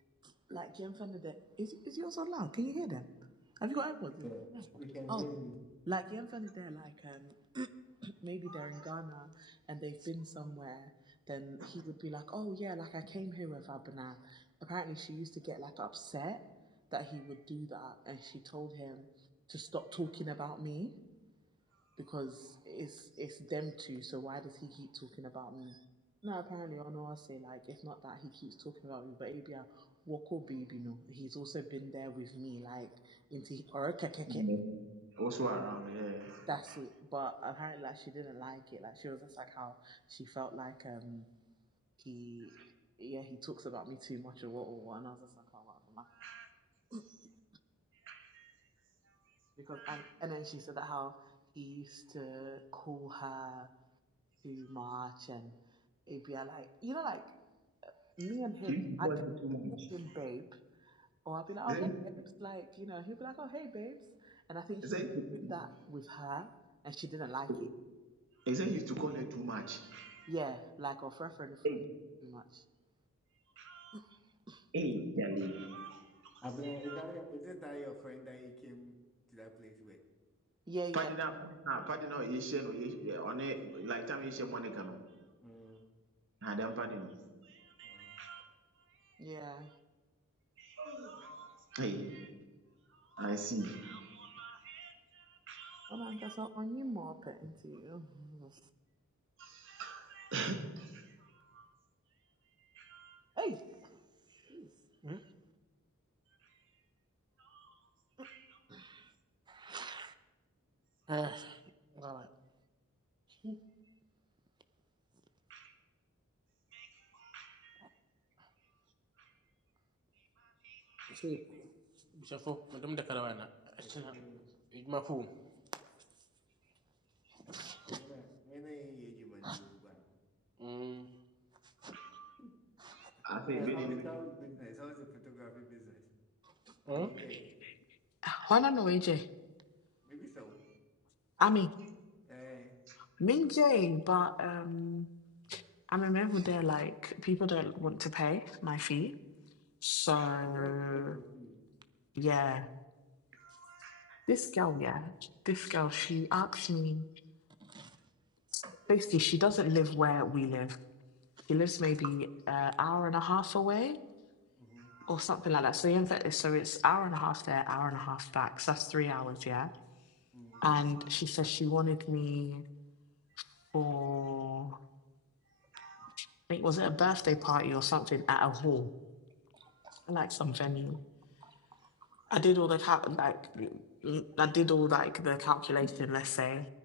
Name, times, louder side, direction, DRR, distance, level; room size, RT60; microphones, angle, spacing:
voice 1, 0.2-3.1 3.6-4.3 4.5-4.6 5.1-5.2 5.9-7.7 8.0-16.4 16.9-19.1 19.5-20.9 22.0-25.8 26.2-34.4 36.5-41.3 42.0-42.6 43.0-46.1 46.9-47.2 49.6-53.7 54.4-55.5 56.1-57.2 57.8-59.1 59.9-61.9 62.4-65.0 65.5-66.5 66.8-67.5 70.3-71.8 72.2-72.6 73.9-74.1 74.5-74.6 80.7-81.1 89.2-89.7 95.9-98.6 103.4-104.0 104.3-104.7 105.0-105.3 108.2-108.3 108.7-109.1 109.5-110.1 111.1-111.6 111.9-112.3 113.3-113.6 117.8-117.9 118.4-118.5 121.1-121.7 122.1-124.1 124.7-125.3 125.7-125.8 127.3-128.1 129.4-129.6 130.6-131.2 131.6-132.2 132.8-133.1 136.4-137.4 138.4-138.6 141.4-141.6 145.5-145.6 146.2-146.8 157.6-158.0 158.6-158.9 159.4-159.5 161.8-162.1 165.2-165.3 170.6-170.8 173.7-173.9 179.5-180.3 181.4-181.6 182.1-182.5, right 2 dB, 20° right, 12 dB, 0.6 m, -44 dB
voice 2, 4.7-5.6 49.9-50.0 76.4-79.0 79.3-80.0 85.4-85.8 87.8-88.2 123.8-124.5 127.4-127.6 127.9-130.2 132.4-132.6 133.3-136.0 136.9-137.4 140.0-140.6 142.3-142.7 150.5-151.6 164.6-164.9 170.3-170.7, equal, ahead, 0 dB, 1.8 m, -48 dB
voice 3, 34.3-34.7 35.2-36.4 42.5-42.6 46.2-46.5 48.1-48.5 49.7-50.0 58.2-58.3 58.7-59.7 61.7-61.9 64.8-65.5 67.5-67.6 68.5-70.3 71.6-71.8 73.6-74.0 74.7-76.0 76.9-77.0 80.9-85.0 86.4-87.1 87.5-88.5 90.6-92.3 93.1-96.3 99.4-101.1 101.5-101.6 102.7-103.2 107.4-107.7 108.2-108.4 115.5-115.7 116.7-116.9 117.2-117.8 120.6-121.2 124.1-124.2 131.9-132.3 132.9-134.1 142.9-143.0 150.2-150.4 153.4-154.3 164.8-165.2 170.5-170.7 171.0-171.1 175.7-176.1, right 2 dB, 60° right, 6 dB, 1.7 m, -40 dB
voice 4, 138.2-139.3 141.4-141.7 143.2-145.1 145.5-145.6 145.9-149.1 149.8-151.1 152.2-152.7 154.3-155.1 155.5-157.0 158.5-158.6 158.9-160.8 161.5-164.0 165.1-169.7 170.6-172.6 173.7-174.8 176.2-178.9 180.1-181.0 182.3-186.7, left 6 dB, 70° left, 17 dB, 0.5 m, -31 dB
19.0 x 13.0 x 4.9 m, 1.2 s
head